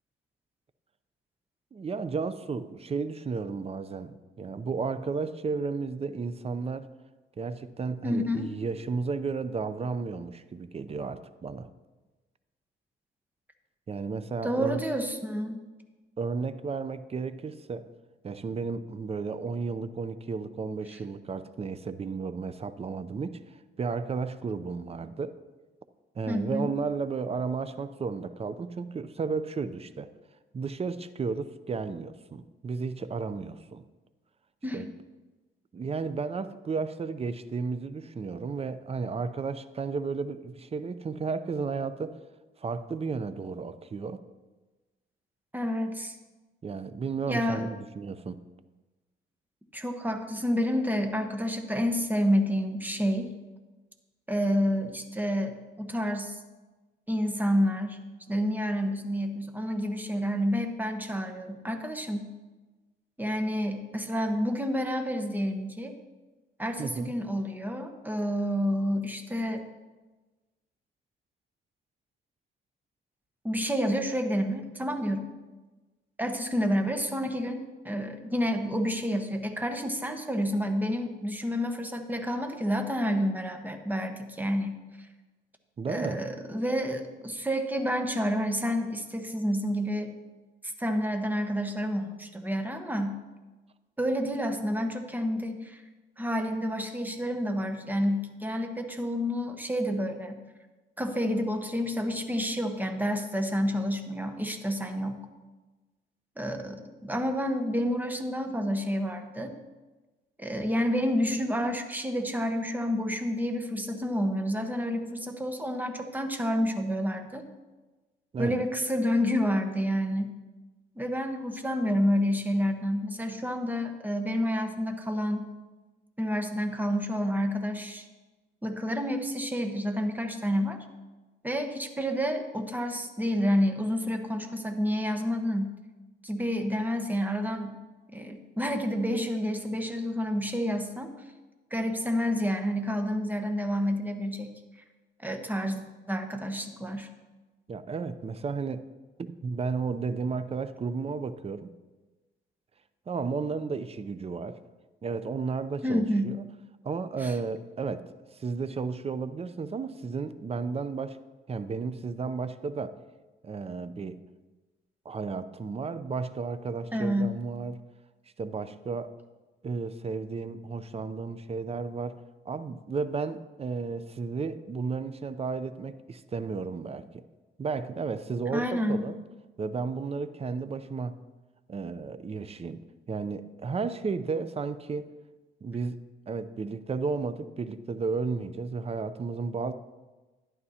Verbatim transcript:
Ya Cansu şey düşünüyorum bazen. Ya bu arkadaş çevremizde insanlar gerçekten Hı hani hı. yaşımıza göre davranmıyormuş gibi geliyor artık bana. Yani mesela Doğru ör- diyorsun. örnek vermek gerekirse ya şimdi benim böyle on yıllık, on iki yıllık, on beş yıllık artık neyse bilmiyorum hesaplamadım hiç. Bir arkadaş grubum vardı. Hı Ee, ve hı. onlarla böyle arama açmak zorunda kaldım. Çünkü sebep şuydu işte. Dışarı çıkıyoruz, gelmiyorsun. Bizi hiç aramıyorsun. İşte yani ben artık bu yaşları geçtiğimizi düşünüyorum ve hani arkadaşlık bence böyle bir bir şey değil. Çünkü herkesin hayatı farklı bir yöne doğru akıyor. Evet. Yani bilmiyorum sen Ya ne düşünüyorsun? çok haklısın. Benim de arkadaşlıkta en sevmediğim şey e, işte o tarz insanlar işte niye aramıyorsun, niye etmiyorsun onun gibi şeyler. Hani hep ben çağırıyorum. Arkadaşım yani mesela bugün beraberiz diyelim ki. Hı Ertesi hı. gün oluyor. Ee, işte bir şey yazıyor. Şuraya gidelim mi? Tamam diyorum. Ertesi günle beraberiz. Sonraki gün e, yine o bir şey yazıyor. E kardeşim sen söylüyorsun. Bak benim düşünmeme fırsat bile kalmadı ki zaten her gün beraber verdik yani. E, Değil mi? ve sürekli ben çağırıyorum. Hani sen isteksiz misin gibi sistemlerden arkadaşlarım olmuştu bir ara ama öyle değil aslında. Ben çok kendi halinde başka işlerim de var. Yani genellikle çoğunluğu şeydi böyle. Kafeye gidip oturayım işte hiçbir işi yok yani ders de sen çalışmıyor, iş de sen yok. Ee, ama ben benim uğraştığım daha fazla şey vardı. Ee, yani benim düşünüp ara şu kişiyi de çağırayım şu an boşum diye bir fırsatım olmuyordu. Zaten öyle bir fırsat olsa onlar çoktan çağırmış oluyorlardı. Böyle bir Evet. kısır döngü vardı yani. Ve ben hoşlanmıyorum öyle şeylerden. Mesela şu anda e, benim hayatımda kalan, üniversiteden kalmış olan arkadaşlıklarım hepsi şeydir. Zaten birkaç tane var. Ve hiçbiri de o tarz değildir. Hani uzun süre konuşmasak niye yazmadın gibi demez yani. Aradan e, belki de beş yıl geçti, beş yıl sonra bir şey yazsam garipsemez yani. Hani kaldığımız yerden devam edilebilecek e, tarzda arkadaşlıklar. Ya evet mesela hani ben o dediğim arkadaş grubuma bakıyorum. Tamam onların da işi gücü var. Evet onlar da Hı hı. çalışıyor. Ama e, evet siz de çalışıyor olabilirsiniz ama sizin benden baş yani benim sizden başka da e, bir hayatım var. Başka arkadaş çevrem Evet. var. İşte başka e, sevdiğim, hoşlandığım şeyler var. Abi, ve ben e, sizi bunların içine dahil etmek istemiyorum belki. Belki de evet siz orada Aynen. kalın ve ben bunları kendi başıma e, yaşayayım. Yani her şeyde sanki biz evet birlikte doğmadık, birlikte de ölmeyeceğiz ve hayatımızın bazı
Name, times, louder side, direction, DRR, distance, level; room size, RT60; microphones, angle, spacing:
voice 1, 1.7-6.9 7.4-11.7 13.9-14.8 16.2-17.9 18.2-25.4 26.2-30.1 30.5-33.8 34.7-34.9 35.7-42.2 42.6-44.2 46.6-48.4 66.8-67.1 85.8-86.2 118.3-118.6 147.7-148.9 149.2-151.7 153.1-154.5 155.0-156.4 156.8-158.0 158.3-161.2 161.5-163.0 163.4-164.2 165.0-167.8 168.4-169.1 169.6-172.2 172.5-177.2 177.6-179.2 179.6-181.2 181.7-185.1 185.6-186.0 186.3-189.7, right 4 dB, 30° right, 12 dB, 0.6 m, -33 dB
voice 2, 8.0-8.5 14.4-15.6 26.3-26.7 34.6-34.9 45.5-46.2 47.3-47.8 49.7-53.3 54.3-56.4 57.1-58.0 58.3-62.3 63.2-65.9 66.6-69.6 73.4-75.3 76.2-84.8 85.9-90.1 90.6-93.2 94.0-95.8 96.2-100.4 101.0-105.2 106.4-109.5 110.4-117.4 118.4-120.3 121.0-125.4 126.2-128.1 128.6-130.8 131.4-135.7 136.2-137.8 138.1-141.1 141.7-144.5 145.2-145.8 146.1-147.1 155.8-156.3 157.2-157.3 166.9-167.4 178.5-179.1, equal, 10° right, 5 dB, 1.2 m, -29 dB
12.5 x 10.5 x 2.9 m, 1.2 s
cardioid pair, 90°, 20 cm